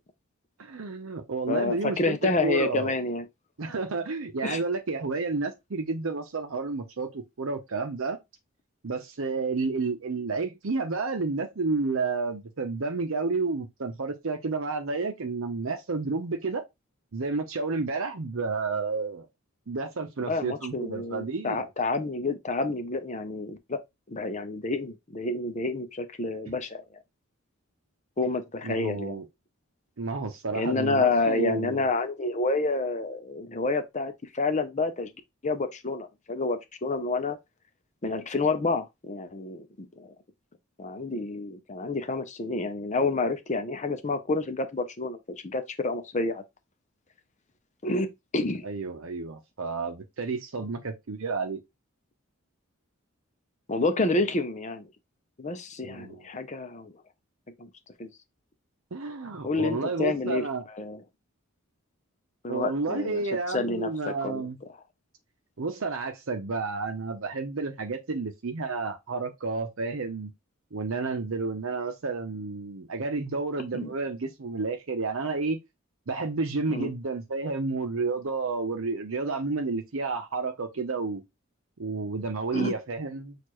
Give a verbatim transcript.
والله ما ف- دي مشكلتي في فكرهتها هي الكوره اه. كمان يعني. يعني عايز اقول لك هي هوايه لناس كتير جدا اصلا، حوار الماتشات والكوره والكلام ده. بس ال- ال- العيب فيها بقى للناس اللي بتندمج قوي وبتنخرط فيها كده مع زيك، ان لما يحصل دروب كده زي ماتش اول امبارح ب- بيحصل في لا الماتش نفسيتهم كده فدي. تع- تعبني جد، تعبني بجد يعني. لا ده يعني ضايقني ضايقني ضايقني بشكل بشع يعني، فوق ما ما تتخيل يعني. هو ما هو الصراحة لان اللي انا يعني نفسه. انا عندي هوايه، الهوايه بتاعتي فعلا بقى تشجيع برشلونه. أنا بشجع برشلونه من وانا من ألفين وأربعة يعني. كان عندي كان عندي خمس سنين يعني، من اول ما عرفت يعني ايه حاجه اسمها كوره شجعت برشلونه، ما شجعتش فرقه مصريه حتى. ايوه ايوه، فبالتالي الصدمة كانت كبيرة عليه. الموضوع كان رخم يعني، بس يعني حاجه حاجه مستفزه. قول لي انت والله بص بتعمل ايه في انا. في الوقت والله عشان يا تسلي عم، نفسك ولا بتاع؟ بص انا عكسك بقى، انا بحب الحاجات اللي فيها حركة فاهم، وان انا انزل وان انا مثلا اجري الدورة الدموية في جسمي من الاخر. يعني انا ايه، بحب الجيم مم. جدا فاهم، والرياضة والرياضة عموما اللي فيها حركة كده و... ودموية فاهم.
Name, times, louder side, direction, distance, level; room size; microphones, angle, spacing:
voice 1, 0.6-2.9 3.6-8.2 8.8-16.6 17.1-19.3 19.7-21.6 28.6-29.3 30.0-31.8 48.6-51.6 55.8-56.2 58.9-60.6 62.5-64.6 65.6-70.3 70.7-75.6 76.1-81.2 81.8-83.4, right 4 dB, 65° right, 0.7 m, -31 dB
voice 2, 1.5-3.2 4.4-4.6 20.3-23.8 24.1-26.8 28.2-29.2 30.5-35.1 35.4-37.4 38.0-40.1 40.8-45.2 45.4-46.4 47.8-48.7 53.7-54.9 55.4-56.9 57.6-57.7 58.0-58.1 59.4-60.4 60.7-61.0 62.4-64.4 73.7-73.9 76.7-76.9 82.5-82.7, left 3 dB, 35° left, 0.6 m, -29 dB
6.5 x 2.5 x 3.0 m
head